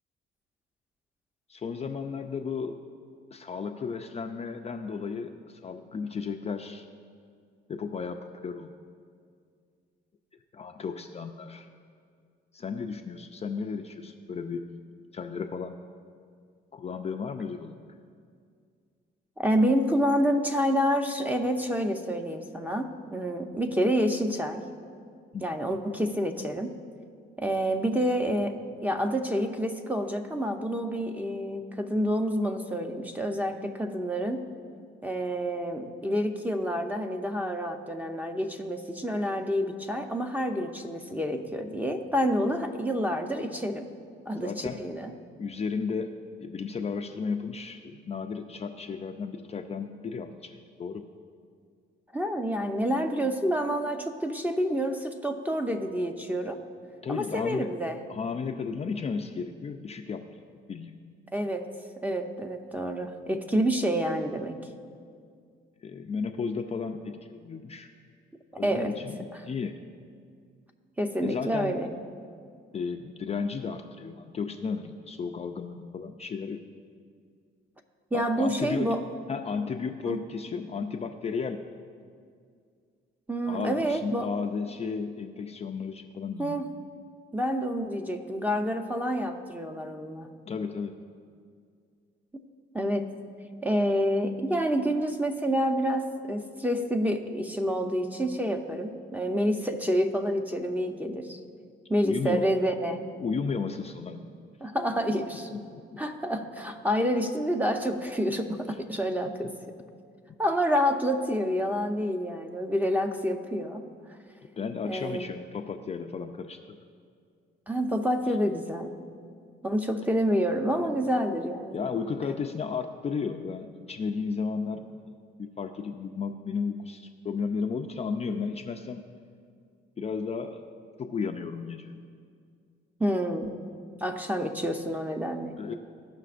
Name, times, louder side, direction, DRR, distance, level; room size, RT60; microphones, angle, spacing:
voice 1, 1.5-2.8 3.3-6.9 7.7-8.7 10.5-11.7 12.5-14.7 15.1-15.7 16.7-17.8 25.3-25.5 44.4-44.8 45.4-51.1 57.0-57.7 58.1-60.2 60.7-61.0 65.8-67.9 68.5-69.7 71.2-71.8 72.7-76.6 78.1-78.9 79.3-81.6 83.5-86.6 90.5-90.9 102.0-102.4 103.2-104.2 105.7-106.0 114.6-116.6 121.7-124.9 125.4-129.0 130.0-130.7 131.0-132.0 135.6-135.7, left 5 dB, 30° left, 5 dB, 0.4 m, -34 dB
voice 2, 19.4-24.6 25.4-26.7 27.4-34.5 35.0-43.9 44.3-45.1 52.1-56.6 57.1-58.0 61.3-61.7 62.0-64.6 68.5-69.0 71.0-71.9 78.1-79.0 80.1-80.2 83.3-84.3 86.4-86.7 87.3-90.3 92.3-92.4 92.7-93.1 93.6-101.4 101.9-103.0 104.6-105.5 106.0-109.5 110.4-113.9 114.9-115.2 117.7-119.0 119.6-121.8 133.0-133.6 134.0-135.6, equal, 10° right, 5 dB, 0.7 m, -28 dB
15.5 x 5.7 x 2.5 m, 2.2 s
cardioid pair, 90°, 20 cm